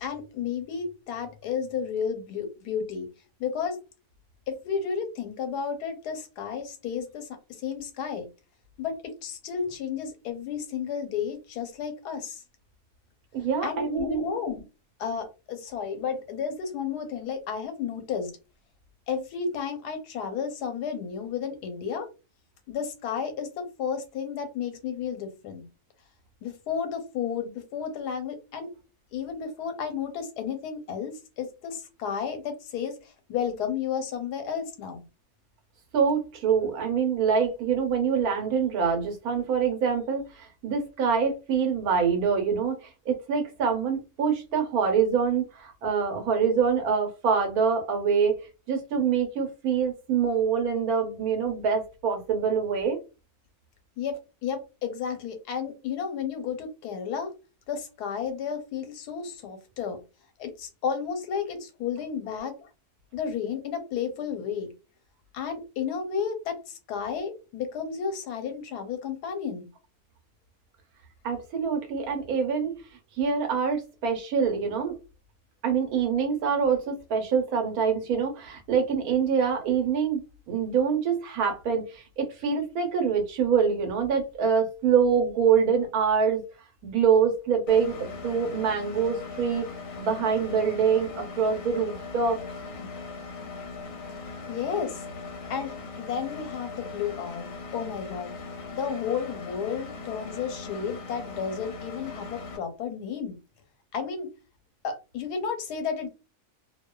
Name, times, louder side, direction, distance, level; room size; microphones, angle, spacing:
voice 1, 0.0-3.1 3.4-3.8 4.5-8.3 8.8-12.4 13.6-14.6 15.0-18.3 19.1-22.1 22.7-25.6 26.4-28.7 29.1-35.0 54.0-57.3 57.7-60.0 60.4-62.7 63.1-64.7 65.3-69.7 92.8-92.9 94.5-95.0 95.5-97.5 97.7-98.3 98.7-103.4 103.9-104.3 104.8-106.1, left 6 dB, 90° left, 1.2 m, -32 dB
voice 2, 13.3-14.2 35.9-42.8 43.1-48.4 48.7-53.0 71.2-72.8 73.2-75.0 75.6-86.4 86.8-89.7 90.0-92.4, right 6 dB, 75° right, 1.1 m, -25 dB
Engine, 87.7-102.6, left 4 dB, 55° left, 0.8 m, -39 dB
2.6 x 2.1 x 2.2 m
omnidirectional pair, 1.7 m